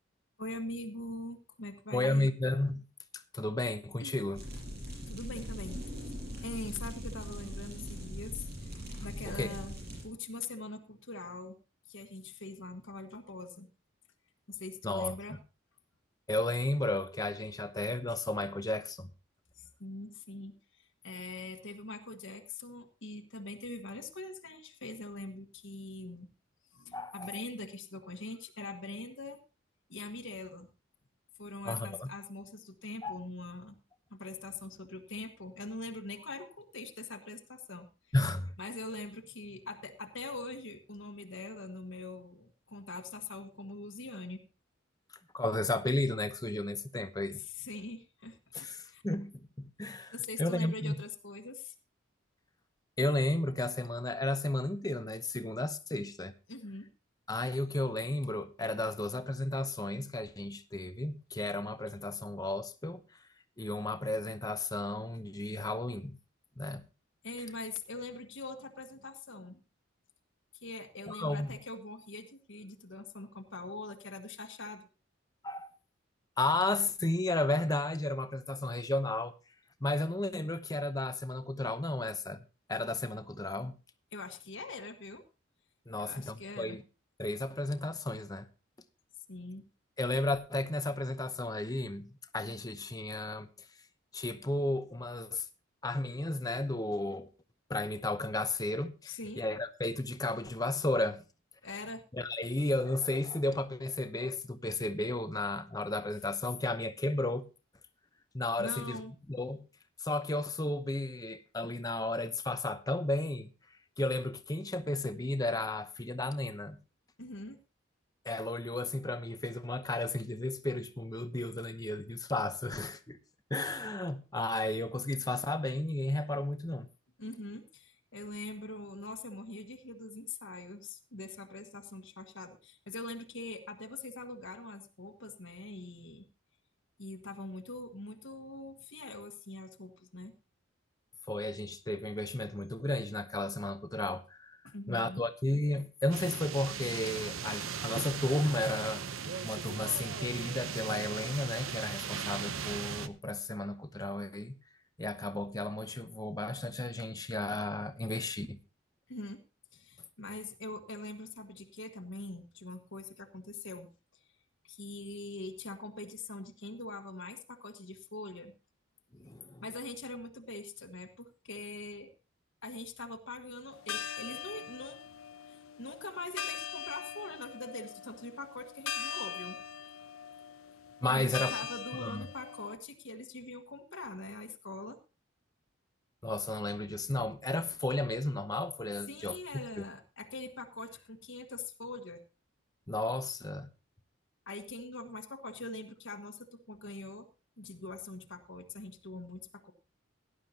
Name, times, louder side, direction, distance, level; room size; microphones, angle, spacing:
voice 1, 0.4-2.3 4.0-4.1 5.1-6.2 6.4-8.5 9.0-9.7 10.0-11.6 11.9-13.7 14.5-15.4 19.6-26.3 26.7-29.4 29.9-30.7 31.4-33.8 34.1-37.9 38.6-44.4 47.4-49.0 50.1-51.7 56.5-56.9 67.2-69.6 70.6-74.9 84.1-85.2 86.0-86.8 89.3-89.6 99.0-99.5 101.6-102.0 108.6-109.1 117.2-117.6 127.2-136.3 137.0-140.3 144.6-145.2 159.1-159.4 159.7-163.9 164.6-168.5 169.6-172.1 172.6-175.0 175.4-179.6 181.0-185.0 189.1-192.2 194.5-197.3 197.6-199.7, left 2 dB, 70° left, 1.4 m, -43 dB
voice 2, 1.9-2.8 3.1-4.4 9.3-9.5 14.8-15.1 16.3-19.1 26.9-27.3 31.6-32.1 33.0-33.2 38.1-38.5 45.3-47.4 48.5-51.0 53.0-56.3 57.3-63.0 63.6-66.2 66.6-66.8 71.1-71.6 75.4-75.7 76.4-79.3 79.8-82.4 82.7-83.8 85.9-86.8 87.2-88.5 90.0-92.1 92.3-93.5 94.1-95.5 95.8-97.3 97.7-101.2 102.1-107.5 108.3-109.0 109.3-109.6 110.0-113.5 114.0-116.8 118.2-123.2 123.5-126.9 141.3-144.6 144.9-149.0 149.4-154.6 155.0-158.6 169.1-169.6 181.0-181.6 182.0-182.2 186.2-189.8 192.9-193.7, left 2 dB, 20° left, 0.8 m, -33 dB
sound 1, 4.3-10.0, equal, 50° right, 7.0 m, -41 dB
sound 2, 146.1-153.1, right 6 dB, 80° right, 0.8 m, -38 dB
sound 3, 173.7-182.8, left 9 dB, 90° left, 0.7 m, -41 dB
17.0 x 11.5 x 2.8 m
head